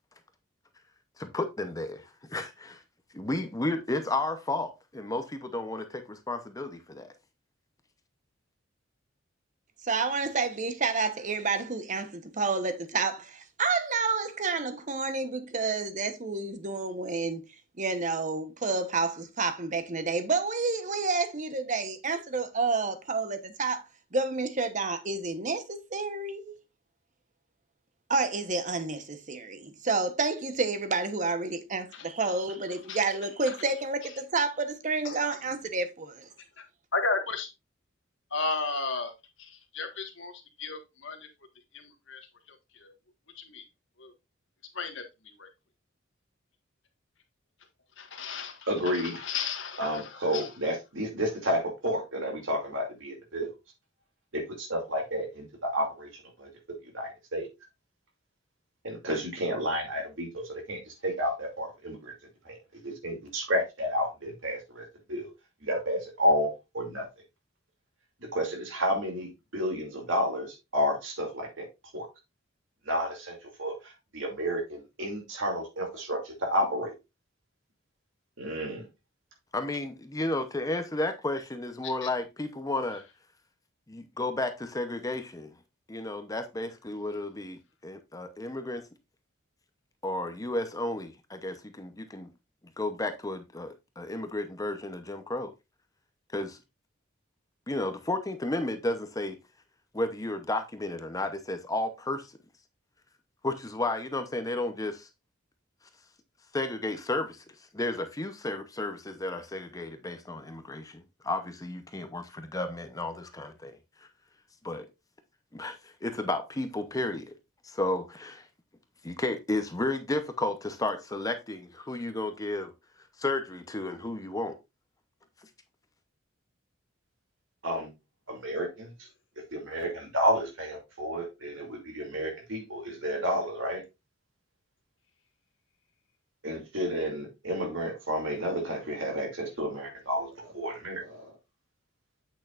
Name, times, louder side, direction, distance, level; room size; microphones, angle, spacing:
voice 1, 1.2-2.8 3.1-7.1 79.5-83.0 83.9-85.5 85.9-88.8 90.0-92.3 92.8-95.5 96.3-96.6 97.7-99.4 99.9-102.3 103.4-105.1 106.5-107.4 107.7-114.1 114.6-114.9 115.5-117.3 117.6-118.5 119.0-122.7 123.2-124.6, left 2 dB, 20° left, 0.7 m, -33 dB
voice 2, 9.8-17.4 17.8-23.8 24.1-26.6 28.1-36.3, right 4 dB, 40° right, 1.0 m, -29 dB
voice 3, 35.0-35.4 36.6-36.7 36.9-37.5 38.3-39.1 39.4-41.3 41.7-42.9 43.3-43.6 44.0-44.1 44.7-45.5 48.0-50.5 81.8-82.1, left 4 dB, 70° left, 1.5 m, -34 dB
voice 4, 48.7-49.1 49.8-53.5 54.3-56.1 56.4-56.5 56.9-57.5 58.8-62.1 62.4-62.6 62.8-65.3 65.6-66.5 66.7-67.0 68.3-71.6 71.9-72.1 72.9-76.9 78.4-78.9 127.6-127.9 128.3-128.7 129.5-133.8 136.4-141.3, equal, 75° right, 2.7 m, -31 dB
8.2 x 6.6 x 2.5 m
head